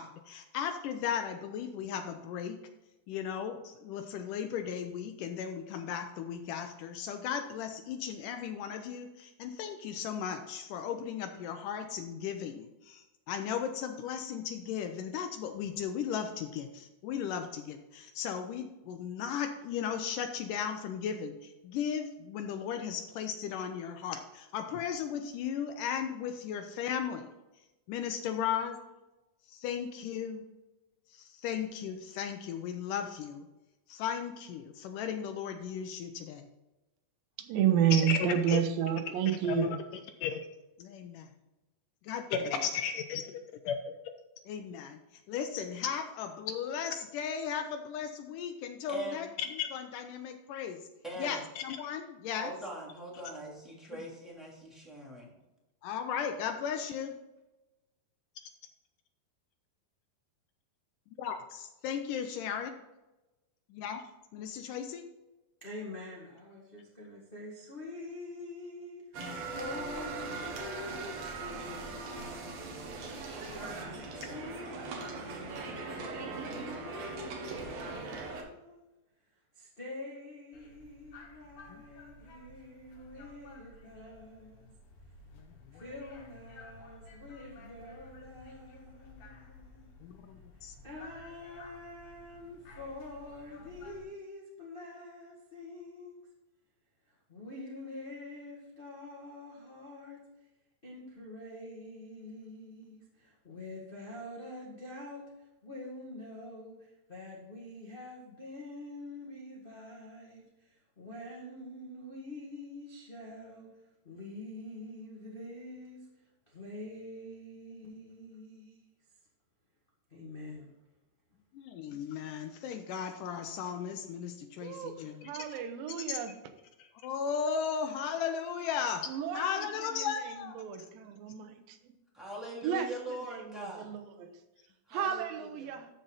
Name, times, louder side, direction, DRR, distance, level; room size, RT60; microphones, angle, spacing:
voice 1, 0.0-2.6 3.1-27.3 27.9-28.8 29.5-30.4 31.1-33.5 33.9-36.5 37.9-38.6 39.6-40.5 40.8-41.2 42.1-43.4 43.6-44.0 44.5-45.0 45.3-50.9 51.2-52.5 53.9-54.0 55.8-57.1 61.2-62.8 63.7-64.1 64.3-65.1 69.2-69.5 73.5-74.1 81.7-81.8 85.4-85.5 85.7-85.8 90.0-90.7 121.5-125.5 126.1-126.2 126.8-130.6, left 7 dB, 75° left, 6 dB, 2.1 m, -36 dB
voice 2, 37.4-39.8 42.5-42.6 124.6-124.9 125.2-126.3 129.1-129.6 130.0-130.2 130.6-131.8 132.6-132.9 133.2-134.3 134.9-135.9, right 9 dB, 85° right, 8 dB, 2.6 m, -31 dB
voice 3, 48.9-49.3 51.0-51.4 52.4-55.3 132.1-133.9 134.9-135.7, right 1 dB, ahead, -4 dB, 2.5 m, -42 dB
voice 4, 65.6-72.8 74.1-78.9 79.5-84.7 85.7-90.0 90.8-96.2 97.1-100.5 100.8-116.1 116.5-118.8 120.1-120.7, left 2 dB, 30° left, -4 dB, 0.9 m, -46 dB
sound 1, 69.1-78.4, right 3 dB, 60° right, 2.2 m, -40 dB
sound 2, 80.5-94.1, left 3 dB, 55° left, 2.4 m, -54 dB
13.0 x 5.2 x 4.0 m, 1.0 s
omnidirectional pair, 4.0 m